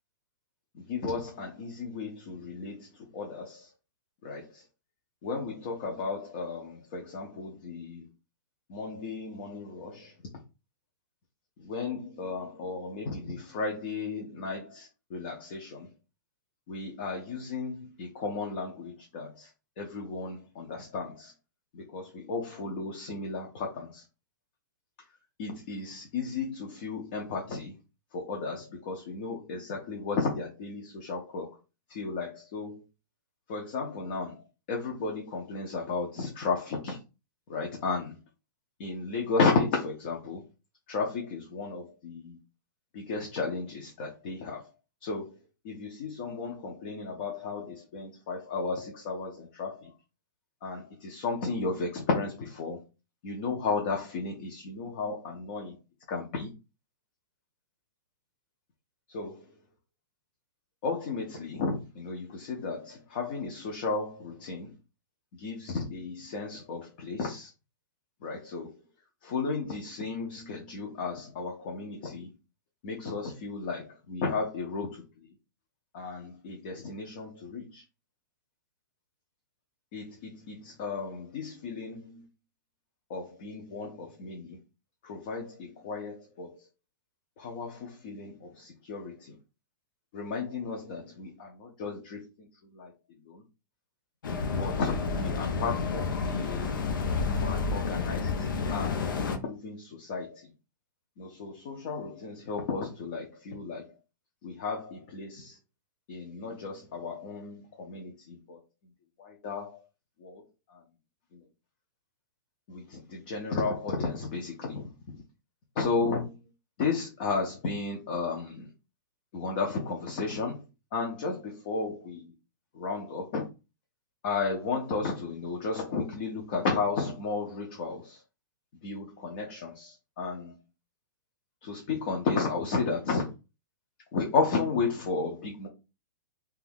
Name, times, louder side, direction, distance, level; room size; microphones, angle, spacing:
voice 1, 0.9-2.9 3.1-3.7 4.2-4.6 5.2-8.1 8.7-10.1 11.6-15.9 16.7-19.5 19.8-21.3 21.7-24.0 25.4-27.7 28.1-31.5 31.9-32.8 33.5-34.3 34.7-37.0 37.5-38.1 38.8-40.4 40.9-42.4 42.9-44.6 45.0-45.4 45.6-49.9 50.6-52.8 53.2-55.8 56.1-56.5 59.1-59.4 60.8-64.7 65.4-67.5 68.2-68.7 69.2-72.3 72.8-75.0 75.9-77.8 79.9-82.2 83.1-84.6 85.0-86.5 87.4-89.3 90.1-92.5 92.7-92.9 93.3-93.4 94.6-96.7 97.4-100.5 101.2-103.9 104.4-105.6 106.1-108.6 109.2-109.8 110.2-110.4 110.7-110.8 112.7-114.9 115.8-116.3 116.8-118.7 119.3-120.6 120.9-122.2 122.8-123.4 124.2-128.2 128.8-130.5 131.6-133.3 134.1-135.7, left 4 dB, 30° left, 0.4 m, -33 dB
sound 1, 94.2-99.4, left 4 dB, 85° left, 0.6 m, -30 dB
2.4 x 2.3 x 3.3 m
hypercardioid pair, 175°, 11 cm